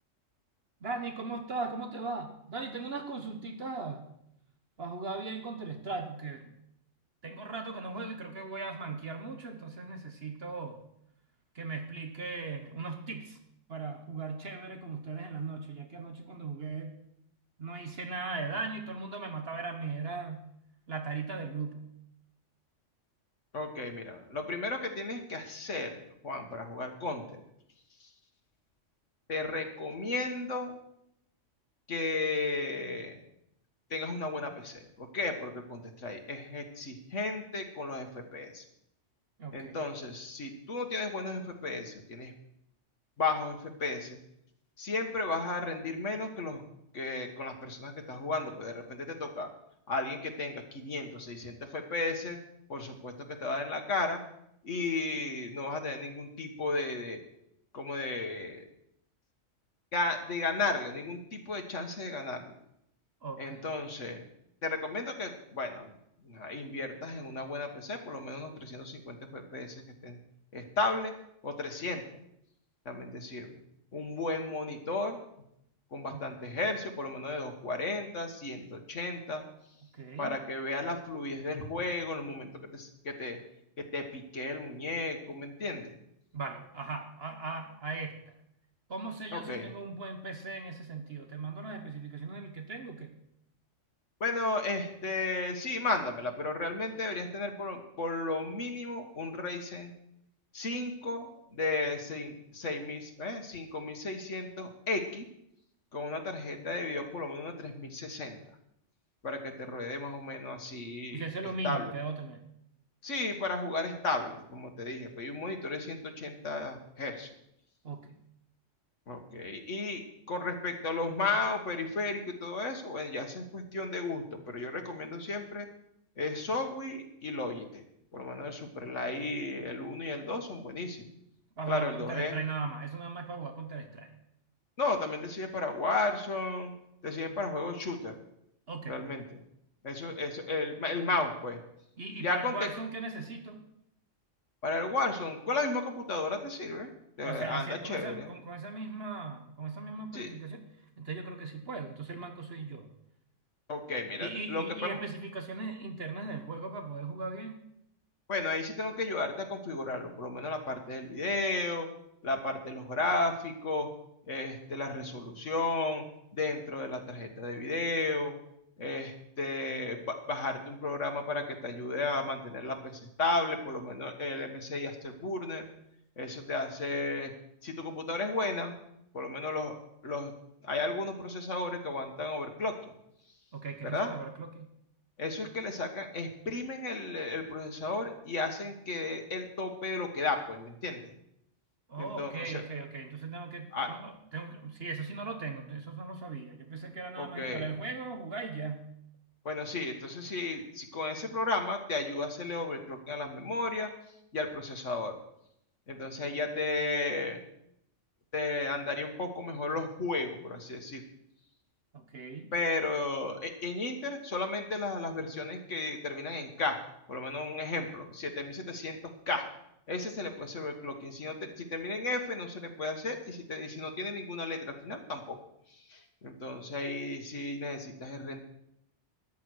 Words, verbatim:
Dani, ¿cómo estás? ¿Cómo te va? Dani, tengo unas consultitas para jugar bien Counter-Strike, porque tengo rato que no juego y creo que voy a manquear mucho, entonces necesito que me explique unos tips para jugar chévere con ustedes en la noche, ya que anoche cuando jugué no hice nada de daño y todo el mundo me mataba, era a mí, era la tarita del grupo. Ok, mira, lo primero que tienes que hacer, Juan, para jugar Counter, te recomiendo que tengas una buena P C. ¿Por qué? Porque el Counter-Strike es exigente con los F P S. Ok, Entonces, si tú no tienes buenos F P S, tienes bajos F P S, siempre vas a rendir menos que, los, que con las personas que estás jugando. Pues de repente te toca a alguien que tenga quinientos, seiscientos F P S, por supuesto que te va a dar en la cara y no vas a tener ningún tipo de, de- como de, ga- de ganarle, ningún tipo de chance de ganarle. ok, Entonces, te recomiendo que, bueno, inviertas en una buena P C, por lo menos unos trescientos cincuenta F P S que estén estables, o trescientos, también te sirve. Un buen monitor con bastante hercios, por lo menos de doscientos cuarenta, ciento ochenta, ok, para que veas la fluidez del juego en el momento que te, que te, que te pique el muñeco, ¿me entiendes? vale, ajá, a, a, a esta. ¿Cómo sé yo Ok. si tengo un buen P C en ese sentido? Te mando las especificaciones del que tengo, que Bueno, este, sí, mándamela, pero realmente deberías tener por, por lo mínimo un Ryzen cinco de seis- seis mil, eh, cinco mil seiscientos x con una tarjeta de video por lo menos una tres mil sesenta para que te ruede más o menos y así ese es lo mínimo que estable. debo tener. Sí, para jugar estable, como te dije, pues, y un monitor de ciento ochenta Hz. Ok. Ok, y con respecto a los mouse, periféricos y todo eso, bueno, ya eso es cuestión de gusto, pero yo recomiendo siempre eh, Zowie y Logitech. Por lo menos el Superlight, el uno y el dos son buenísimos. Para jugar Claro, el dos es. Counter-Strike nada más. Eso nada más es para jugar Counter-Strike. No, también te sirve para Warzone, te sirve para juegos shooter, Ok, ok. realmente. Eso es el, el mouse, pues. ¿Y, y Ya para el con te- Warzone qué necesito? para el Warzone, con la misma computadora te sirve. O Te sea, anda así- con esa, chévere. con, con esa misma, con esa misma Sí, especificación. Entonces yo creo que sí puedo. Entonces el manco soy yo. ok, ¿Y, mira, lo que y, y- y podemos. especificaciones internas del juego para poder jugar bien? Bueno, ahí sí tengo que ayudarte a configurarlo, por lo menos la parte del video, la parte de los gráficos, este, la resolución dentro de la tarjeta de video, este, ba- bajarte un programa para que te ayude a mantener la P C estable, por lo menos el M S I Afterburner. Eso te hace, si tu computadora es buena, por lo menos los, los, hay algunos procesadores que aguantan overclocking, Ok, ¿qué es eso ¿verdad? de overclocking? Eso es que le sacan, exprimen el, el procesador y hacen que dé el tope de lo que da, pues, ¿me entiendes? Ok, Entonces, ok, ok. Entonces tengo que, ah, no, tengo que- sí, eso sí no lo tengo. Eso no lo sabía. Yo pensé que era nada ok, más instalar el juego, jugar y ya. bueno, sí, entonces si, si con ese programa te ayuda a hacerle overclocking a las memorias y al procesador. Entonces ahí ya te, te andaría un poco mejor los juegos, por así decirlo. Ok, Pero e- en Inter solamente las, las versiones que terminan en K, por lo menos un ejemplo, siete mil setecientos K, ese se le puede hacer overclocking. Si, no te- si termina en F no se le puede hacer y si, te- y si no tiene ninguna letra al final tampoco. Entonces ahí sí necesitas el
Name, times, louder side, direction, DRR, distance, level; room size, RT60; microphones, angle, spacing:
voice 1, 0.8-4.0 4.8-6.5 7.2-10.8 11.5-13.4 13.7-17.0 17.6-20.5 20.9-21.9 39.4-39.8 63.2-63.7 76.1-76.3 79.8-80.3 86.3-88.4 88.9-93.1 111.1-112.4 117.8-118.2 131.6-134.1 138.7-139.0 142.0-143.6 147.2-152.9 154.2-157.6 183.5-184.7 191.9-198.9 211.9-212.5, right 4 dB, 55° right, 6 dB, 1.3 m, -38 dB
voice 2, 23.5-27.4 29.3-30.7 31.9-33.2 33.9-38.6 39.5-42.3 43.2-44.2 44.8-46.6 46.9-49.5 49.9-52.4 52.7-54.2 54.6-57.2 57.7-58.6 59.9-62.5 63.4-64.2 64.6-65.9 66.3-70.2 70.5-71.1 71.4-72.0 72.9-73.6 73.9-75.2 75.9-79.4 80.2-83.4 83.9-85.9 89.3-89.7 94.2-99.9 100.5-105.2 105.9-108.4 109.2-111.2 111.6-111.9 113.0-117.3 119.1-120.0 120.3-125.7 126.2-127.8 128.1-131.1 131.7-132.4 134.8-136.7 137.0-138.2 138.9-139.2 139.8-141.6 142.2-142.5 144.6-146.9 147.2-148.3 150.1-150.3 153.7-155.0 158.3-161.9 162.2-163.9 164.3-166.0 166.3-168.3 168.8-175.7 176.2-177.3 177.6-178.8 179.1-179.8 180.0-180.3 180.6-182.9 183.8-184.1 185.2-191.1 192.0-192.6 193.7-193.9 197.2-197.7 199.5-203.9 204.3-205.2 205.9-207.4 208.3-211.0 212.5-216.8 217.1-219.0 219.3-219.4 219.9-225.4 225.9-228.4, left 3 dB, 80° left, 4 dB, 1.9 m, -34 dB
13.5 x 9.9 x 6.3 m, 0.77 s
omnidirectional pair, 1.3 m